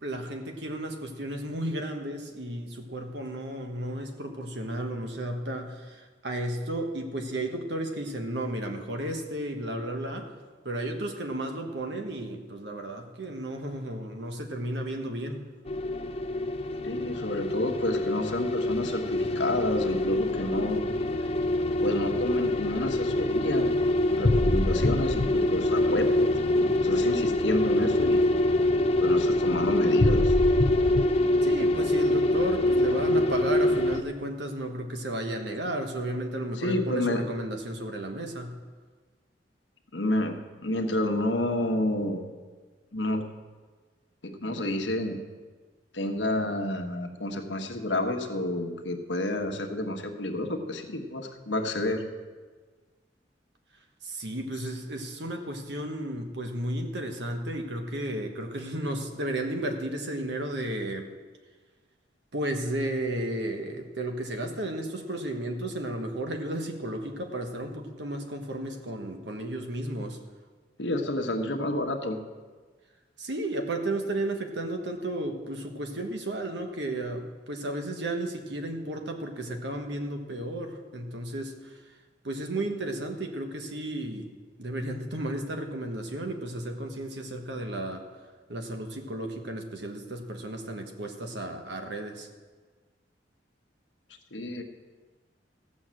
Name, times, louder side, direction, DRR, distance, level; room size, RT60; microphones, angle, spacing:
voice 1, 0.0-10.3 10.6-15.4 31.4-38.6 54.0-61.1 62.3-70.2 73.2-81.9 82.2-88.0 88.5-92.3, right 1 dB, 70° right, 4 dB, 1.4 m, -33 dB
sound 1, 15.7-34.0, left 1 dB, 35° left, 0.6 m, -24 dB
voice 2, 16.8-20.8 21.8-23.7 24.1-28.2 29.0-30.3 36.6-37.2 39.9-42.3 42.9-43.2 44.2-45.2 45.9-52.0 70.8-72.2 94.3-94.6, left 1 dB, 85° left, 4 dB, 1.3 m, -30 dB
14.5 x 6.4 x 7.6 m, 1.4 s
head